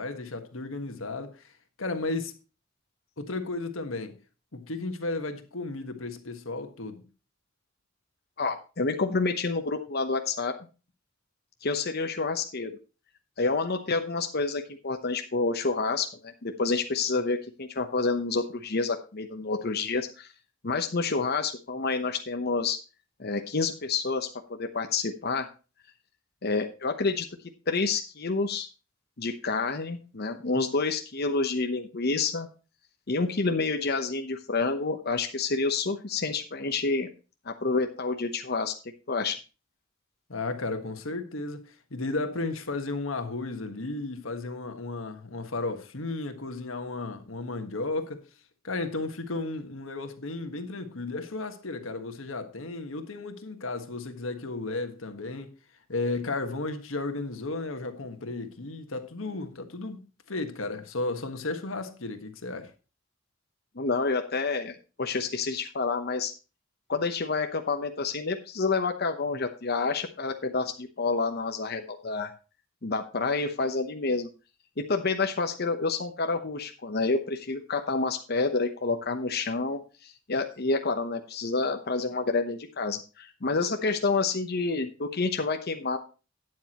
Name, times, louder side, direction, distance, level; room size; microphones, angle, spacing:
voice 1, 0.0-1.5 1.8-2.3 3.2-4.2 4.5-7.0 40.3-48.2 48.6-55.5 55.9-62.7, left 2 dB, 90° left, 1.5 m, -34 dB
voice 2, 8.4-10.5 11.6-12.8 13.4-20.3 20.6-22.8 23.2-25.5 26.4-27.3 27.7-28.7 29.2-32.5 33.1-37.1 37.4-38.7 39.1-39.4 63.8-66.3 66.9-72.3 72.8-74.3 74.8-86.0, left 4 dB, 55° left, 0.9 m, -28 dB
12.0 x 9.5 x 3.0 m
head